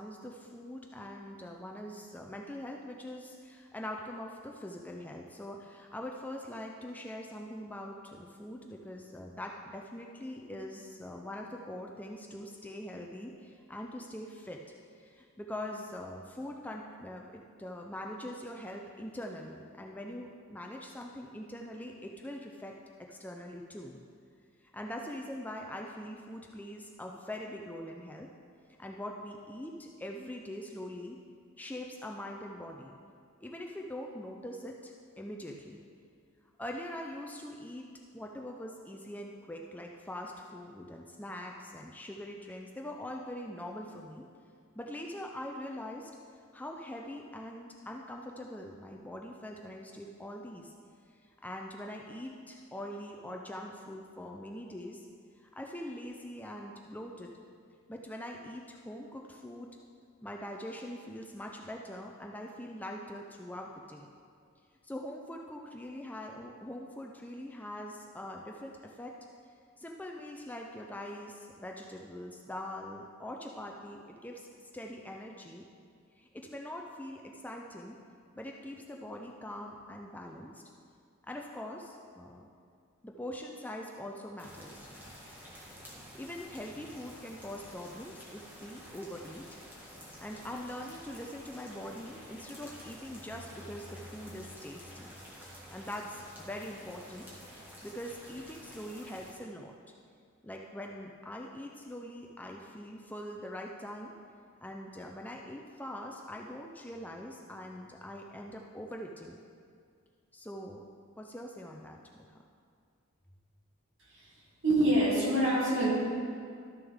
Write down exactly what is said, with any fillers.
One is the food and uh, one is uh, mental health, which is an outcome of the physical health. So I would first like to share something about food, because uh, that definitely is uh, one of the core things to stay healthy and to stay fit. Because uh, food uh, it uh, manages your health internally, and when you manage something internally, it will reflect externally too. And that's the reason why I feel food plays a very big role in health, and what we eat every day slowly shapes our mind and body, even if we don't notice it immediately. Earlier I used to eat whatever was easy and quick, like fast food and snacks and sugary drinks. They were all very normal for me. But later I realized how heavy and uncomfortable my body felt when I used to eat all these. And when I eat oily or junk food for many days, I feel lazy and bloated. But when I eat home cooked food, my digestion feels much better and I feel lighter throughout the day. So home food cook really has, home food really has a different effect. Simple meals like your rice, vegetables, dal or chapati, it gives steady energy. It may not feel exciting, but it keeps the body calm and balanced. And of course, uh, the portion size also matters. Even healthy food can cause problems if we overeat. And I'm learning to listen to my body instead of eating just because the food is tasty. And that's very important, because eating slowly helps a lot. Like when I eat slowly, I feel full the right time, and uh, when I eat fast, I don't realize and I end up overeating. So what's your say on that, Mukha? Yes, you're absolutely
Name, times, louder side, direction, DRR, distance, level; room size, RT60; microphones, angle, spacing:
voice 1, 0.0-14.6 15.0-24.0 24.6-28.3 28.8-31.2 31.6-32.9 33.4-35.8 36.6-44.3 44.7-46.1 46.5-50.7 51.1-55.1 55.4-57.3 57.9-59.7 60.2-64.1 64.8-69.2 69.8-75.6 76.2-78.0 78.3-80.6 81.2-82.5 83.0-84.9 86.1-89.6 90.2-95.1 95.7-97.3 97.8-99.8 100.4-104.1 104.6-109.4 110.3-110.8 111.2-112.0 112.3-112.4, left 1 dB, 10° left, 1 dB, 0.4 m, -43 dB
sound 1, 84.4-99.3, equal, 10° right, 1.6 m, -50 dB
voice 2, 114.0-114.3 114.6-115.9, right 1 dB, 60° right, -6 dB, 2.5 m, -26 dB
13.0 x 6.7 x 3.6 m, 2.2 s
head